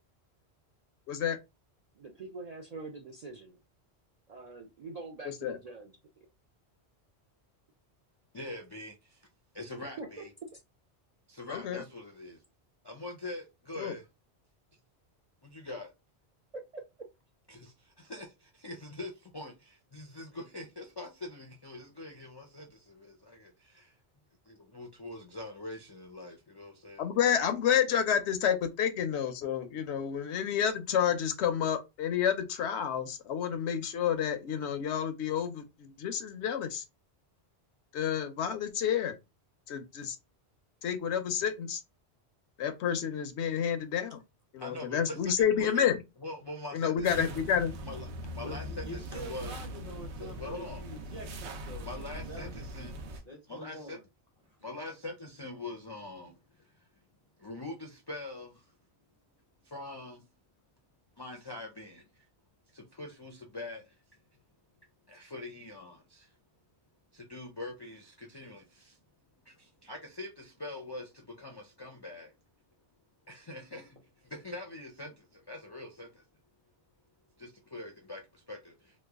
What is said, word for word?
What's that? The people has heard the decision. Uh, you going back What's to that? the judge. Yeah, B. It's a wrap, B. It's a wrap. Okay. That's what it is. I'm going to go oh. ahead. What you got? Because at this point, just, just go ahead. That's why I said to begin with. Just go ahead and get my sentences, man. So I can move towards exoneration in life. You know what I'm saying? I'm glad. I'm glad y'all got this type of thinking though. So you know, when any other charges come up, any other trials, I want to make sure that you know y'all will be over just as jealous. To volunteer to just take whatever sentence that person is being handed down. You know, know that's we say be a man. Well, well, you know, we gotta, we gotta. My, my last sentence was. Hold on. My last sentence. My last sentence. My last sentencing was um, remove the spell from my entire being to push Wusabat for the eons, to do burpees continually. I can see if the spell was to become a scumbag. Then that'd be a sentence. That's a real sentence. Just to put everything back in perspective.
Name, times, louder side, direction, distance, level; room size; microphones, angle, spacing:
voice 1, 2.0-3.6 4.3-6.0 10.0-10.2 10.5-10.6 16.5-16.9, right 3 dB, 55° right, 0.4 m, -44 dB
voice 2, 8.3-9.2 9.5-10.3 11.3-12.4 12.8-14.0 15.4-15.9 17.5-23.9 24.5-27.1 44.6-45.9 46.2-47.4 47.8-49.5 50.2-50.8 51.8-53.2 53.5-54.0 54.6-56.4 57.4-58.6 59.6-60.2 61.2-62.1 62.7-63.9 65.1-66.3 67.1-69.0 69.5-72.3 73.3-76.2 77.4-79.0, left 2 dB, 35° left, 0.4 m, -43 dB
voice 3, 11.5-11.8 13.8-13.9 27.0-36.8 37.9-39.2 39.7-40.2 40.8-41.8 42.6-44.2 44.5-46.0 46.7-47.7, left 8 dB, 85° left, 0.9 m, -29 dB
sound 1, 47.0-53.2, right 1 dB, 90° right, 1.0 m, -41 dB
voice 4, 48.4-52.7 53.2-54.0 54.4-54.7, equal, 35° right, 1.1 m, -46 dB
3.1 x 2.2 x 3.4 m
omnidirectional pair, 1.1 m